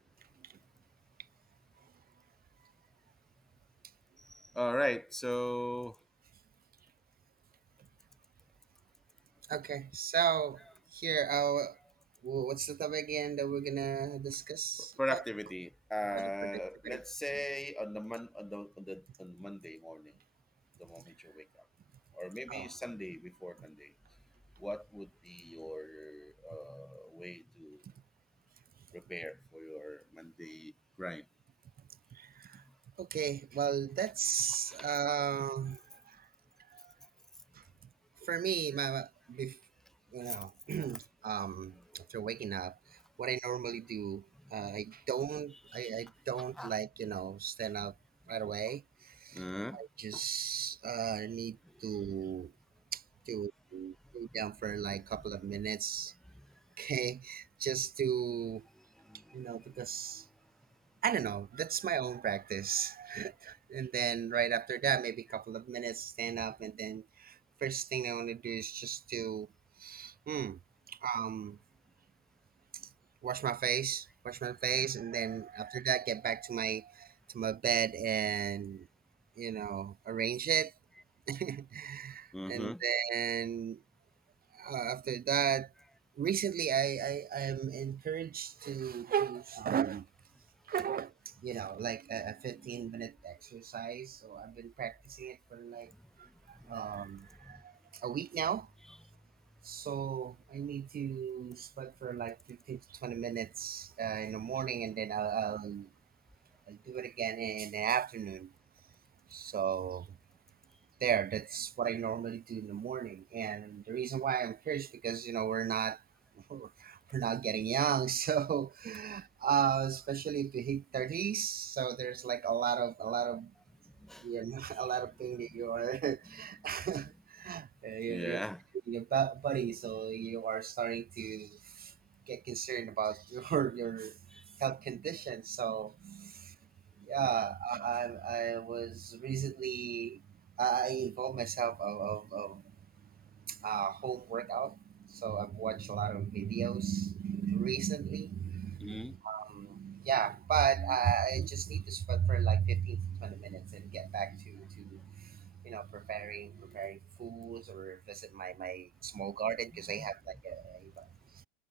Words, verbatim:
All right. So Okay, so here, uh, wh- what's the topic again that we're gonna discuss about? productivity. Uh, the Uh, productivity. let's say on the mon- on the on the on Monday morning, the moment you wake up, or maybe Oh, Sunday before Monday, what would be your uh, way to prepare for your Monday grind? okay. Well, that's um for me. My, bef- you know, um, after waking up, what I normally do, uh, I don't, I, I don't like you know stand up right away. Uh, I just uh need to to lay down for like a couple of minutes. Okay, just to you know because I don't know. That's my own practice. And then right after that, maybe a couple of minutes, stand up, and then first thing I want to do is just to hmm, um, wash my face, wash my face, and then after that, get back to my to my bed and you know arrange it, and mm-hmm. then uh, after that, recently I I I am encouraged to do some you know, like a, a fifteen minute exercise. So I've been practicing it for like um, a week now. So I need to split for like fifteen to twenty minutes uh, in the morning and then I'll, I'll, I'll do it again in the afternoon. So there, that's what I normally do in the morning. And the reason why I'm curious because, you know, we're not, we're not getting young. So uh, especially if you hit thirties, so there's like a lot of, a lot of you know, a lot of thing that you are uh, you're, you're Yeah. your bu- buddy, so you are starting to get concerned about your your health condition. So yeah, I I, I was recently I involved myself of, of, of uh, home workout. So I've watched a lot of videos recently. Mm-hmm. Um, yeah, but I I just need to spend for like fifteen to twenty minutes and get back to to you know preparing preparing foods or visit my my small garden because I have like a, a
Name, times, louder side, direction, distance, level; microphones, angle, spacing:
voice 1, 4.5-5.9 15.0-20.1 20.8-21.4 22.2-23.9 24.6-27.8 28.9-30.7 31.0-31.2 34.4-34.9 40.3-40.4 41.7-41.8 45.5-45.9 46.3-46.8 49.3-49.8 50.1-50.2 52.0-52.1 54.9-55.0 59.1-59.4 59.7-59.8 74.6-74.7 82.3-82.8 98.8-99.0 124.0-124.3 124.7-124.9 125.5-125.7 126.0-126.4 126.9-127.1 128.1-128.6 134.3-134.4 148.8-149.1 150.8-151.0 159.7-160.1, equal, ahead, 1.7 m, -40 dB
voice 2, 9.5-10.6 10.9-11.8 12.2-15.2 16.1-16.5 16.8-17.0 22.5-22.7 32.1-32.6 33.0-35.8 36.1-36.2 36.7-36.9 38.2-39.6 40.1-42.7 43.2-44.2 44.5-47.9 48.3-49.4 49.7-52.5 52.9-56.1 56.8-58.6 59.3-60.2 61.0-67.3 67.6-69.5 69.8-70.6 70.9-71.6 73.2-77.1 77.3-78.9 79.4-80.7 81.3-83.8 84.5-85.7 86.2-90.1 90.7-95.9 96.5-97.7 98.0-98.7 99.6-105.9 106.7-108.5 109.3-110.1 111.0-116.0 116.5-123.5 124.2-128.4 128.9-131.9 132.3-134.2 134.6-136.5 137.0-140.2 140.6-142.6 143.5-144.8 145.1-155.3 155.6-161.1, right 8 dB, 20° right, 4.4 m, -35 dB
supercardioid pair, 135°, 39 cm